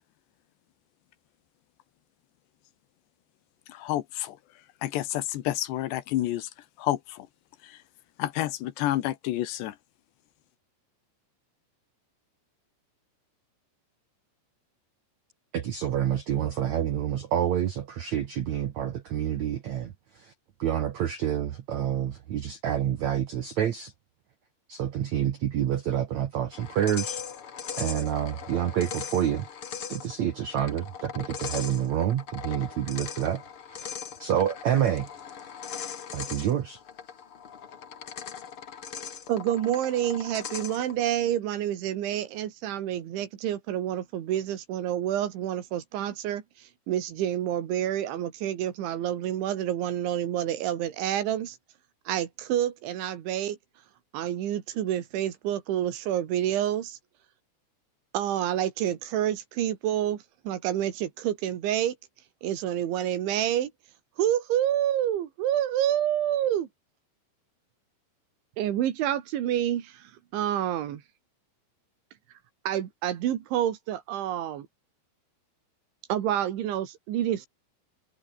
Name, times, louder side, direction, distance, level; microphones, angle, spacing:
voice 1, 3.7-4.4 4.8-6.5 6.8-7.3 7.6-7.8 8.2-9.8, left 14 dB, 75° left, 3.3 m, -29 dB
voice 2, 15.5-20.3 20.6-23.9 24.7-27.2 27.8-29.5 29.9-33.4 33.7-33.9 34.2-35.1 36.1-36.8, right 10 dB, 75° right, 1.6 m, -28 dB
sound 1, 26.5-41.0, left 7 dB, 45° left, 1.8 m, -40 dB
voice 3, 39.3-46.4 46.9-51.6 52.1-53.6 54.1-57.0 58.1-61.9 62.4-63.7 64.2-66.7 68.6-71.0 72.7-74.7 76.1-77.5, right 11 dB, 90° right, 4.6 m, -28 dB
omnidirectional pair, 5.2 m